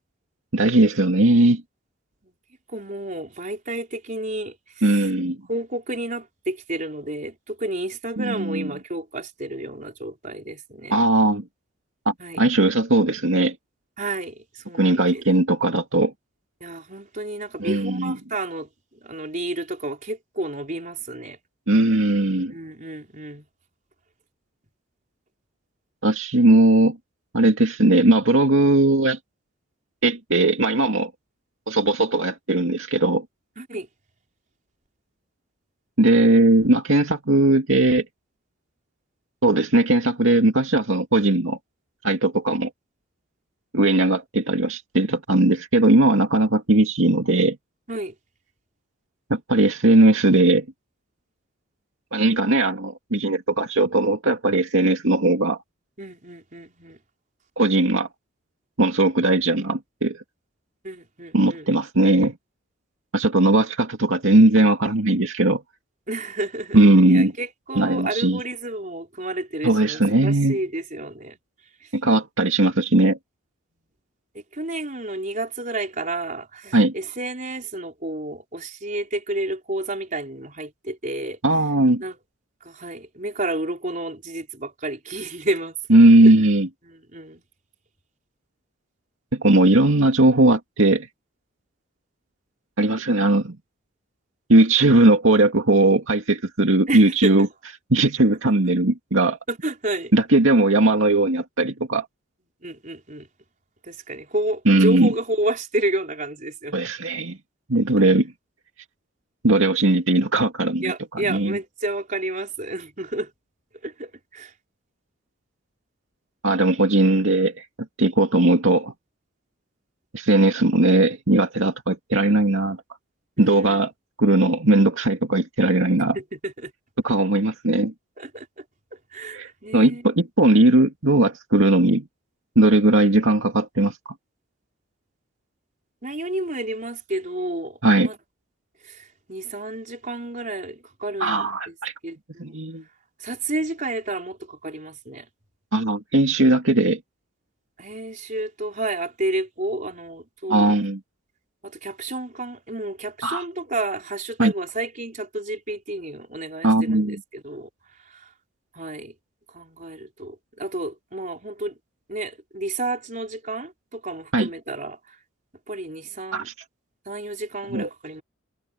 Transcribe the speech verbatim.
大事ですよね。結構もう媒体的にうん。広告になってきてるので、特にインスタうグラムを今ん。強化してるような状態ですね。ああ、あ、はい。相性良さそうですね。はい、そう特になんです。外見とかだと。いや、本当になんかうビフォーアフん。ターの、あのリールとかは結構伸びますね。ううん。んうんうん。私も、あれですね。まあ、ブログをやってて、まあ、今も、細々とはやってるんですけど、はい。で、まあ、検索で、そうですね。検索で、昔はその個人のサイトとかも上に上がってたりはしてたんですけど、今はなかなか厳しいので、はい。やっぱり エスエヌエス で、まあ、何かね、あの、ビジネスとかしようと思うと、やっぱり エスエヌエス の方が、うんうんうんうん。個人はものすごく大事だなってうんうんうん。思ってますね。まあ、ちょっと伸ばし方とか全然わからないんですけど、ういや、ん、結構アルゴ悩ましい。リズムも組まれてるしそうです難しね。いですよね。変わったりしますしね。で、去年のにがつぐらいから はい。エスエヌエス のこう教えてくれる講座みたいにも入ってて、ああ、うなんかはい、目から鱗の事実ばっかり聞いてます。ーん。うんうん。結構もういろんな情報あってありますよね。あの、YouTube の攻略法を解説する YouTube、YouTube チャンネルが、はい。だけでも山のようにあったりとか。うんうんうん。確かに、こう、情報うん。が飽和してるような感じですよそうでね。すね。で、どれ、どれを信じていいのかわからないいや、といや、めかね。っちゃわかります。まあでも個人でやっていこうと思うと、エスエヌエス もね、苦手だとか言ってられないなとか、うん。動画作るのめんどくさいとか言ってられないなとか思いますね。その一ね本、一本リール動画作るのにどれぐらい時間かかってますか？内容にもよりますけど、はい。まあ、に、さんじかんぐらいかかるんああ、やっぱですけりですど、ね。撮影時間入れたらもっとかかりますね。ああ、編集だけで、編集と、はい、アテレコ、あの、と、あーあとキャプションかん、もうキャプショあ、ンとかハッシュはい。タグは最近チャット ジーピーティー にお願いあーしてるんですけど、はい、考えると。あと、まあ、本当ね、リサーチの時間とかも含はい。めたら、やっぱりに、あ、さん、さん、よじかんぐらいもかかります。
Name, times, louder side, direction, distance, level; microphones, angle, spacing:
voice 1, 0.5-1.6 4.8-5.4 8.2-8.7 10.9-11.4 12.1-13.5 14.7-16.1 17.6-18.2 21.7-22.5 26.0-27.0 27.3-29.2 30.0-31.1 31.7-33.2 36.0-38.0 39.4-41.6 42.0-42.7 43.7-47.6 49.3-50.6 52.1-55.6 57.6-58.1 58.8-60.2 61.3-62.3 63.1-65.6 66.7-67.3 67.8-68.4 69.6-70.6 71.9-73.2 76.7-76.9 81.4-82.0 85.9-86.7 89.3-91.1 92.8-93.6 94.5-97.5 97.9-99.4 100.1-102.1 104.7-105.1 106.7-107.4 107.7-108.3 109.4-110.9 111.3-111.6 116.4-117.7 118.0-118.9 120.1-122.8 123.4-123.9 124.2-126.2 127.0-127.9 129.3-132.0 132.6-134.1 137.8-138.1 141.2-141.9 142.4-142.8 145.7-147.0 150.5-151.0 153.2-153.4 154.4-154.5 156.6-157.2 164.3-164.5 166.3-166.5 167.7-167.9, right 2 dB, 75° right, 2.4 m, -18 dB
voice 2, 2.7-5.1 5.5-11.0 12.2-12.4 14.0-15.2 16.6-18.7 19.0-21.4 22.5-23.4 33.6-33.9 47.9-48.1 56.0-57.0 60.8-61.7 66.1-71.4 71.8-71.9 74.3-81.4 82.0-82.2 82.6-85.8 86.2-86.3 86.8-87.4 96.9-97.5 99.5-100.1 102.6-103.3 103.8-106.8 110.8-113.3 113.8-114.5 123.4-123.9 126.1-126.7 128.2-128.6 128.9-130.1 136.0-138.2 138.8-141.7 142.0-142.5 143.2-145.3 147.8-150.8 151.6-157.7 158.0-158.3 158.7-159.1 159.5-161.7 162.1-165.2 165.7-166.5 167.1-168.2, right 2 dB, 40° right, 4.6 m, -31 dB
head